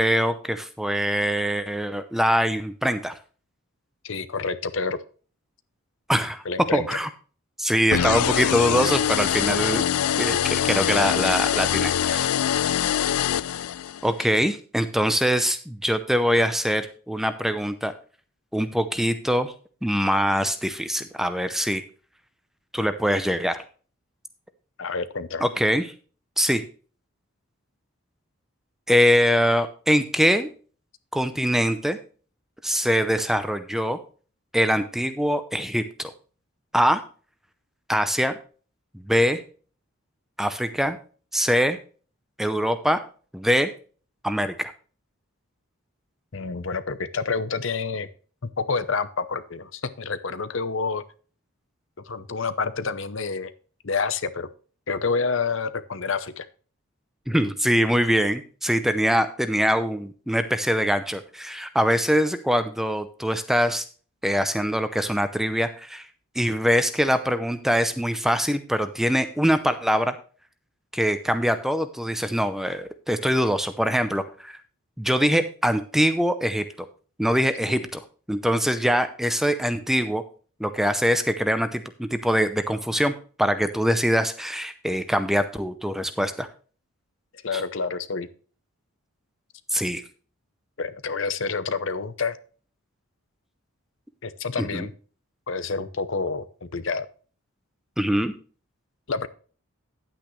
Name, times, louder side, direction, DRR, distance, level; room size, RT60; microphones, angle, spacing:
voice 1, 0.0-3.2 6.1-6.4 6.7-7.1 7.6-9.8 10.2-12.3 14.0-17.9 18.5-19.5 19.8-21.8 22.7-23.6 25.4-25.9 26.4-26.6 28.9-30.5 31.1-32.0 32.6-34.0 34.5-36.1 36.7-37.0 37.9-38.4 38.9-39.4 40.4-41.0 41.3-41.8 42.4-43.0 43.3-43.7 44.2-44.7 57.3-63.8 64.2-66.1 66.3-70.1 70.9-74.6 75.0-76.7 77.2-78.0 78.3-80.2 80.6-83.1 83.4-86.5 87.5-87.6 89.7-90.0 94.6-94.9 98.0-98.3, equal, ahead, 10 dB, 0.6 m, -23 dB
voice 2, 4.0-5.0 6.4-6.9 14.3-14.4 24.8-25.4 46.3-48.1 48.4-51.0 52.0-53.5 53.8-54.5 54.9-56.5 77.7-77.9 87.3-88.3 90.8-92.4 94.2-94.9 95.5-97.1 99.1-99.3, left 4 dB, 60° left, 14 dB, 0.8 m, -28 dB
sound 1, 7.9-14.1, left 10 dB, 90° left, 0.4 m, -23 dB
10.5 x 9.0 x 3.2 m, 0.39 s
head